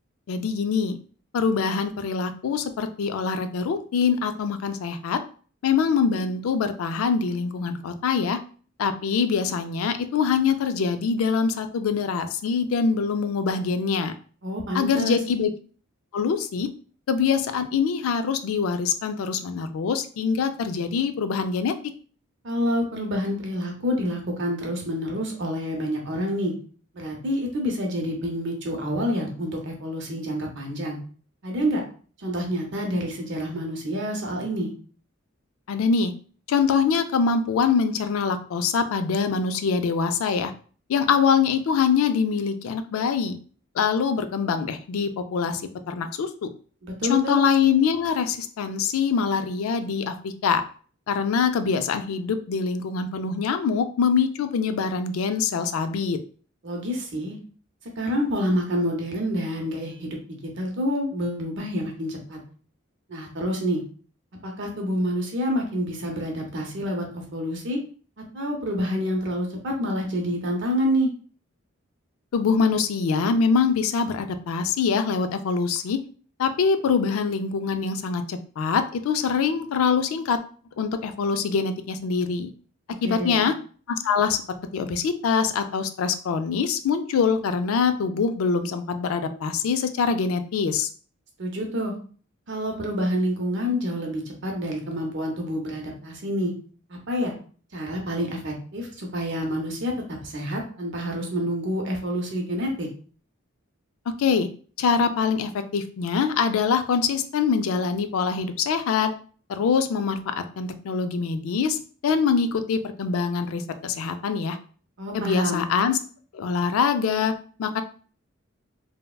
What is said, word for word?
Jadi gini, perubahan perilaku seperti olahraga rutin atau makan sehat memang membantu bertahan di lingkungan kota ya. Tapi biasanya itu hanya terjadi dalam satu generasi dan belum mengubah gennya. Oh, Agar jadi pantes. bagian evolusi, kebiasaan ini harus diwariskan terus-menerus hingga terjadi perubahan genetik. Kalau perubahan perilaku dilakukan terus-menerus oleh banyak orang nih, berarti itu bisa jadi pemicu awal ya untuk evolusi jangka panjang. Ada nggak contoh nyata dari sejarah manusia soal ini? Ada nih, contohnya kemampuan mencerna laktosa pada manusia dewasa ya, yang awalnya itu hanya dimiliki anak bayi, lalu berkembang deh di populasi peternak susu. Betul Contoh tuh. lainnya resistensi malaria di Afrika, karena kebiasaan hidup di lingkungan penuh nyamuk memicu penyebaran gen sel sabit. Logis sih. Sekarang pola makan modern dan gaya hidup digital tuh berubah ya makin cepat. Nah, terus nih, apakah tubuh manusia makin bisa beradaptasi lewat evolusi atau perubahan yang terlalu cepat malah jadi tantangan nih? Tubuh manusia memang bisa beradaptasi ya lewat evolusi, tapi perubahan lingkungan yang sangat cepat itu sering terlalu singkat untuk evolusi genetiknya sendiri. Oke deh. Akibatnya, masalah seperti obesitas atau stres kronis muncul karena tubuh belum sempat beradaptasi secara genetis. Setuju tuh. Kalau perubahan lingkungan jauh lebih cepat dari kemampuan tubuh beradaptasi nih, apa ya cara paling efektif supaya manusia tetap sehat tanpa harus menunggu evolusi genetik? Oke, cara paling efektifnya adalah konsisten menjalani pola hidup sehat, terus memanfaatkan teknologi medis, dan mengikuti perkembangan riset kesehatan ya. Oh, paham. Kebiasaan seperti olahraga, makan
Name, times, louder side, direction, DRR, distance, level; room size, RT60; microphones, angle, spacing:
voice 1, 0.3-1.0 1.3-5.2 5.6-8.4 8.8-14.1 14.7-15.5 16.1-16.7 17.1-21.7 35.7-36.1 36.5-40.5 40.9-43.4 43.7-45.6 45.9-46.5 47.1-50.6 51.1-56.2 72.3-76.0 76.4-80.4 80.8-82.5 83.0-83.5 83.9-84.4 84.7-90.9 104.1-104.5 104.8-109.1 109.5-114.6 115.1-116.0 116.3-117.8, left 5 dB, 80° left, 8 dB, 0.3 m, -24 dB
voice 2, 14.4-15.2 22.4-26.5 26.9-31.0 31.4-31.8 32.2-34.7 46.8-47.4 56.6-57.4 58.0-62.4 63.1-63.8 64.4-67.8 68.2-71.1 83.0-83.4 91.4-91.9 92.5-96.5 97.1-97.3 97.7-102.9 115.0-115.6, equal, 60° right, 1 dB, 0.7 m, -28 dB
3.3 x 2.1 x 2.3 m, 0.42 s
head